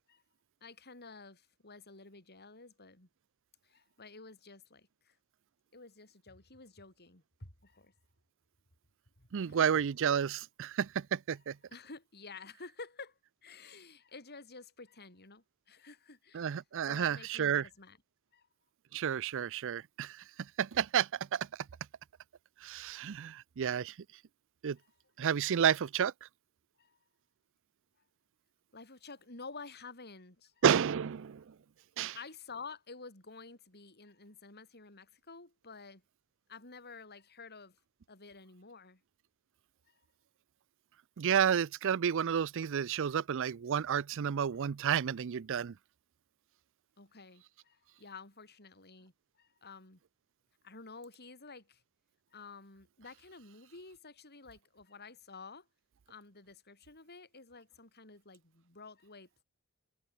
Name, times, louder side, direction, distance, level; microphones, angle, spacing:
voice 1, 0.6-3.1 3.6-5.2 5.7-7.9 9.2-9.7 11.7-16.5 16.8-18.0 18.3-18.5 26.8-27.0 28.7-30.6 32.1-36.0 36.5-37.8 38.1-39.0 39.9-40.0 47.0-50.0 50.6-51.8 52.3-55.7 56.1-59.4, left 4 dB, 45° left, 5.7 m, -51 dB
voice 2, 9.3-11.6 16.3-17.6 18.9-20.2 20.6-21.5 22.6-23.9 24.6-24.8 25.2-26.3 30.6-31.5 32.0-32.1 41.2-45.8, right 8 dB, 60° right, 0.4 m, -31 dB
head